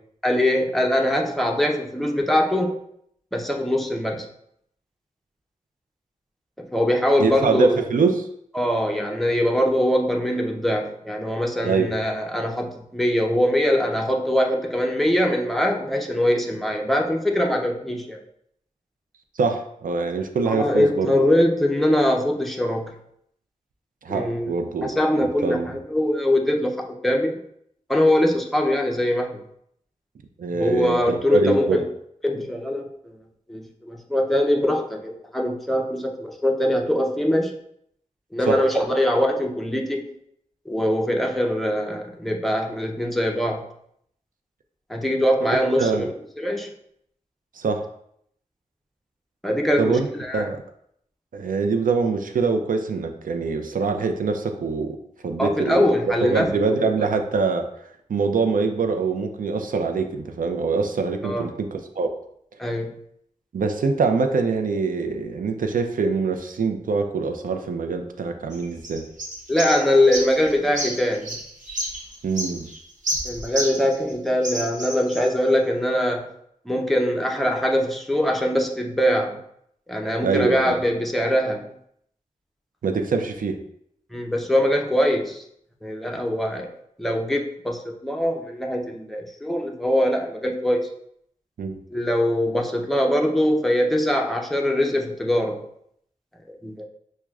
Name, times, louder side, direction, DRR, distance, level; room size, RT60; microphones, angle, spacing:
voice 1, 0.2-2.8 3.3-4.3 6.6-7.7 8.5-18.2 20.4-23.0 24.1-24.5 24.8-27.4 27.9-29.4 30.5-31.9 32.2-33.2 33.5-37.5 38.3-40.1 40.7-43.7 44.9-46.1 46.4-46.7 49.4-50.5 55.4-56.5 56.7-56.9 61.2-61.5 62.6-62.9 69.5-71.4 73.2-76.3 76.7-79.4 79.9-81.7 84.1-85.4 85.8-86.7 87.0-90.8 91.9-95.6 96.6-96.8, left 1 dB, ahead, 0 dB, 0.5 m, -22 dB
voice 2, 7.2-8.3 11.6-11.9 19.4-21.1 24.0-24.9 25.2-25.7 30.4-31.8 38.4-38.6 45.8-46.1 47.6-47.8 49.8-50.1 50.3-50.6 51.3-55.0 55.2-55.8 56.1-57.6 58.1-62.1 63.5-69.0 72.2-72.7 80.2-80.8 82.8-83.6 91.6-91.8, right 4 dB, 85° right, 5 dB, 0.4 m, -24 dB
sound 1, 68.5-74.1 74.4-75.3, right 1 dB, 65° right, 0.9 m, -31 dB
6.0 x 2.1 x 2.3 m, 0.70 s
wide cardioid pair, 70°, 14 cm